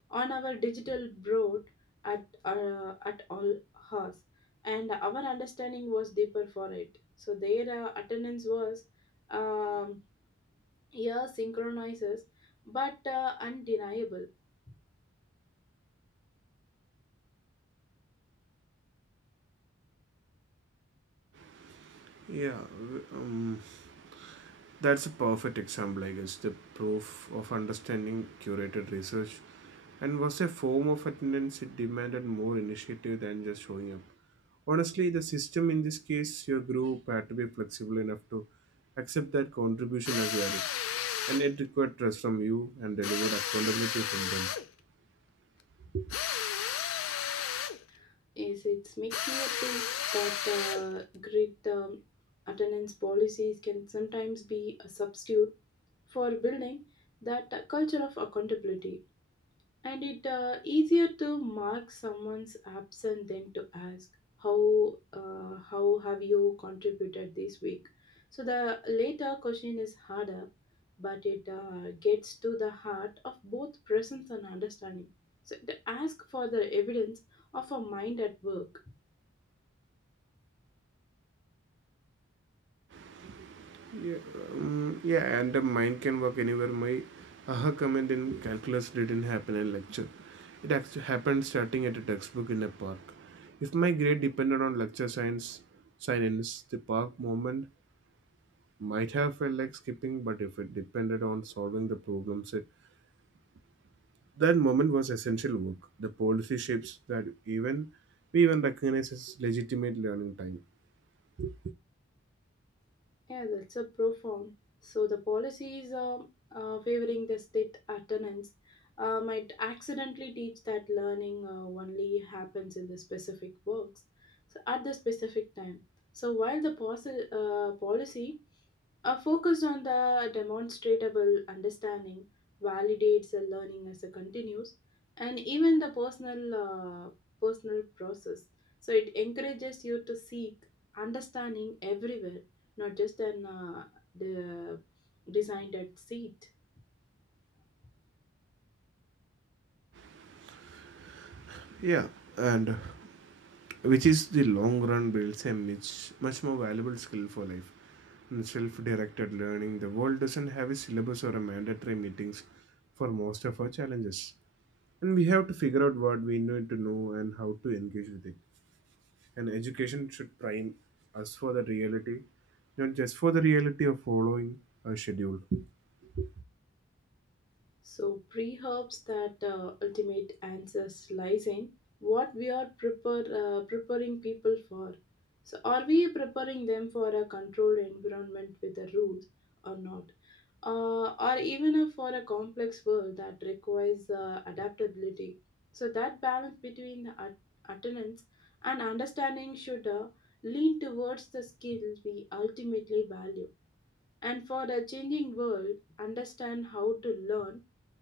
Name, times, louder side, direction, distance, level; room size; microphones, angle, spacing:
voice 1, 0.1-1.6 2.0-4.1 4.6-6.9 7.3-8.8 9.3-10.0 10.9-12.2 12.7-14.3 48.4-52.0 52.5-55.5 56.1-56.8 57.2-59.0 59.8-64.0 64.4-67.8 68.4-70.5 71.0-75.1 75.5-77.2 77.5-78.7 113.3-114.5 114.8-118.5 119.0-123.9 124.7-125.8 126.2-128.4 129.0-132.2 132.6-134.7 135.2-137.1 137.4-138.4 138.9-140.5 140.9-142.4 142.8-143.9 144.1-144.8 145.3-146.3 177.9-181.7 182.0-185.0 185.5-189.2 189.6-190.0 190.6-195.3 195.7-197.3 197.7-198.2 198.6-200.1 200.4-203.5 204.2-207.6, left 3 dB, 20° left, 0.7 m, -33 dB
voice 2, 21.3-34.1 34.7-38.4 39.0-40.6 41.3-44.5 45.9-46.1 82.9-95.6 96.0-97.7 98.8-102.6 104.4-107.9 108.3-110.6 111.4-111.5 150.0-162.5 163.0-164.3 165.0-168.3 169.4-170.7 171.1-172.2 172.8-174.6 174.8-175.6 176.2-176.3, right 4 dB, 60° right, 0.3 m, -31 dB
sound 1, 40.1-41.5 43.0-44.7 46.1-47.8 49.1-50.9, left 10 dB, 85° left, 0.4 m, -33 dB
3.7 x 2.2 x 4.1 m
head